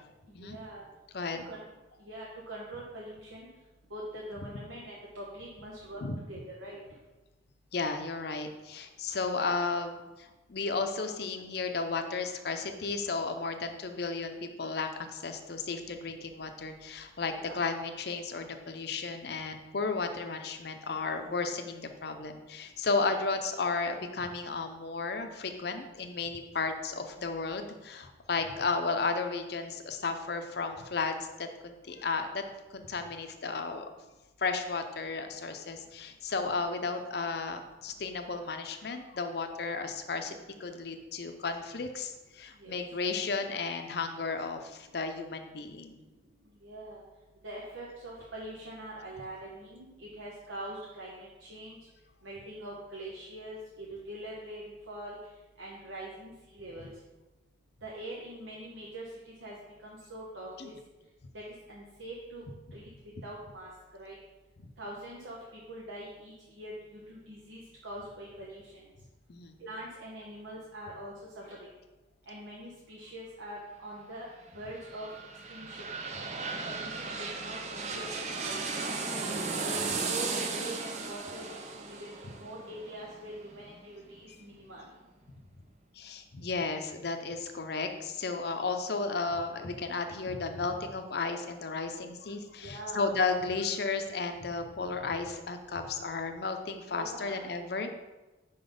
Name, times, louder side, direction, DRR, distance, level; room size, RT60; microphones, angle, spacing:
voice 1, 0.3-0.8 1.3-1.6 2.0-3.5 3.9-6.0 6.3-6.8 17.4-17.5 23.1-23.2 42.6-42.8 46.6-47.0 47.4-51.8 52.2-55.2 55.6-56.9 57.8-60.7 61.3-61.4 61.7-62.4 62.7-62.9 63.2-64.2 64.8-68.8 69.6-71.7 72.3-74.3 74.5-75.2 75.5-75.9 76.6-78.9 79.4-84.9 92.6-93.1 96.9-97.4, right 1 dB, 80° right, -4 dB, 1.0 m, -43 dB
voice 2, 1.1-1.4 6.0-6.2 7.7-32.4 32.7-33.9 34.4-46.0 60.6-60.7 64.6-64.7 69.3-69.6 85.9-97.9, left 4 dB, 55° left, 6 dB, 0.6 m, -34 dB
sound 1, 74.6-84.2 84.6-84.7, right 4 dB, 35° right, 0.5 m, -36 dB
5.6 x 4.0 x 5.2 m, 1.1 s
head